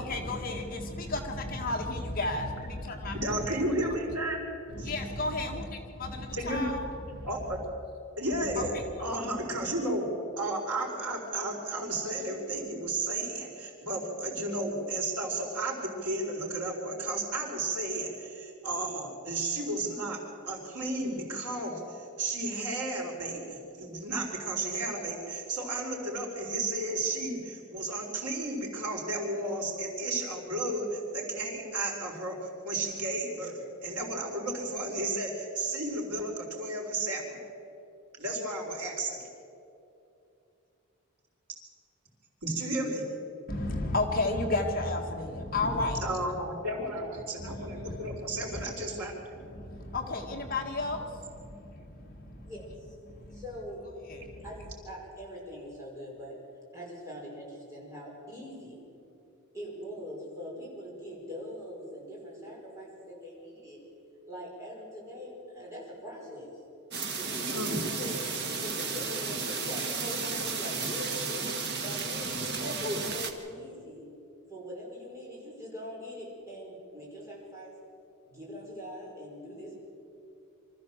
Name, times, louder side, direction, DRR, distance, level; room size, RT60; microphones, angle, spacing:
voice 1, 0.0-3.5 4.7-7.3 8.5-9.1 43.5-46.2 47.4-48.7 49.4-52.5 53.1-53.4 54.1-54.4, left 2 dB, 40° left, 1 dB, 2.0 m, -33 dB
voice 2, 3.2-4.4 4.8-4.9 6.3-6.7 7.2-7.6 8.2-8.7 9.0-10.1 10.4-37.4 38.2-39.2 42.4-43.0 46.0-49.3 67.5-67.8, right 2 dB, 85° right, -1 dB, 4.3 m, -33 dB
voice 3, 52.5-53.0 53.3-53.8 54.4-56.4 56.7-58.8 59.5-63.8 64.2-66.5 67.2-68.2 68.5-71.5 71.8-74.1 74.5-77.7 78.3-79.8, equal, 15° right, -5 dB, 5.6 m, -42 dB
sound 1, 66.9-73.3, right 4 dB, 50° right, 1.7 m, -33 dB
24.0 x 14.5 x 7.5 m, 2.7 s
head